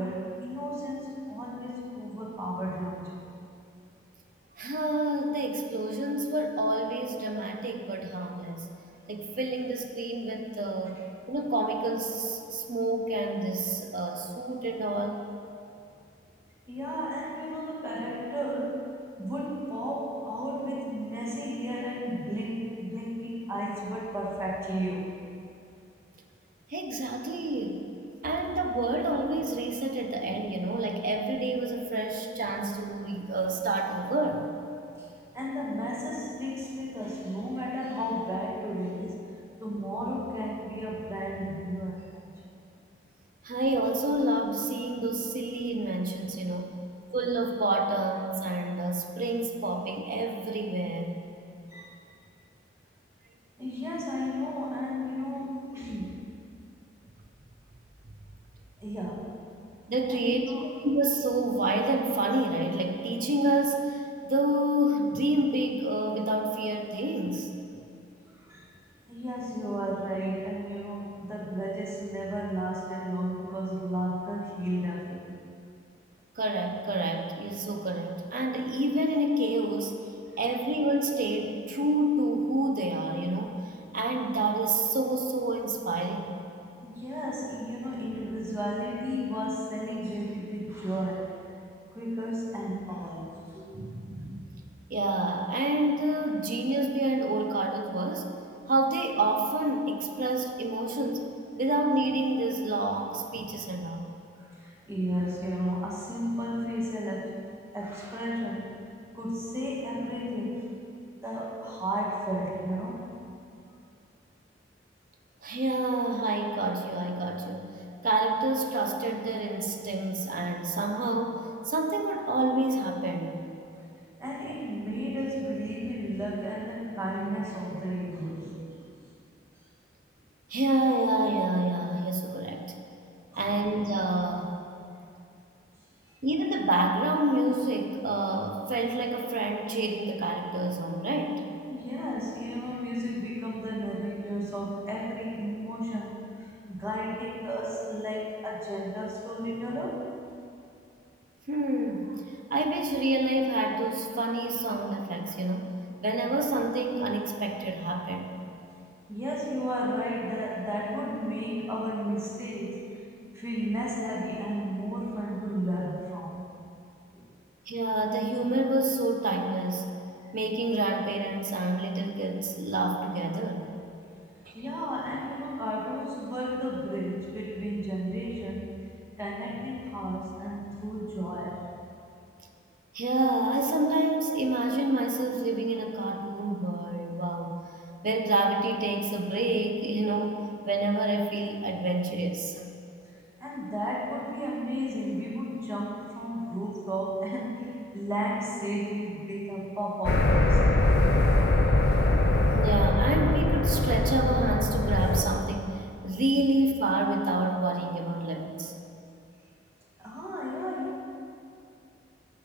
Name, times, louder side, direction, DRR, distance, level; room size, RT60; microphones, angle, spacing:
voice 1, 0.0-3.2 9.3-9.4 16.7-25.4 35.0-39.3 39.6-42.6 51.7-52.0 53.6-56.3 58.8-59.4 60.1-60.6 68.4-68.7 69.1-75.5 86.8-91.5 91.9-93.7 104.4-107.4 107.7-108.8 109.1-110.7 111.2-113.2 124.2-128.9 133.3-133.7 141.7-150.1 159.1-163.1 163.3-166.5 167.1-167.2 170.2-170.3 174.5-178.8 179.2-181.7 193.4-201.4 210.0-211.0, equal, 15° right, -3 dB, 1.6 m, -33 dB
voice 2, 4.6-8.7 9.1-11.0 11.3-15.2 26.7-27.8 28.2-34.5 43.4-46.8 47.1-51.2 59.9-60.4 60.8-67.5 76.4-80.0 80.4-83.6 83.9-86.4 93.7-94.5 94.9-98.2 98.7-101.2 101.6-104.0 115.4-117.7 118.0-123.5 130.5-132.6 133.4-134.5 136.2-141.4 151.5-152.2 152.5-155.7 156.0-158.3 167.7-169.9 170.3-173.7 182.9-187.6 188.0-192.6 202.5-208.7, right 2 dB, 50° right, 5 dB, 0.8 m, -28 dB
sound 1, 200.0-205.2, left 2 dB, 65° left, 0.7 m, -23 dB
11.5 x 6.7 x 5.2 m, 2.6 s
head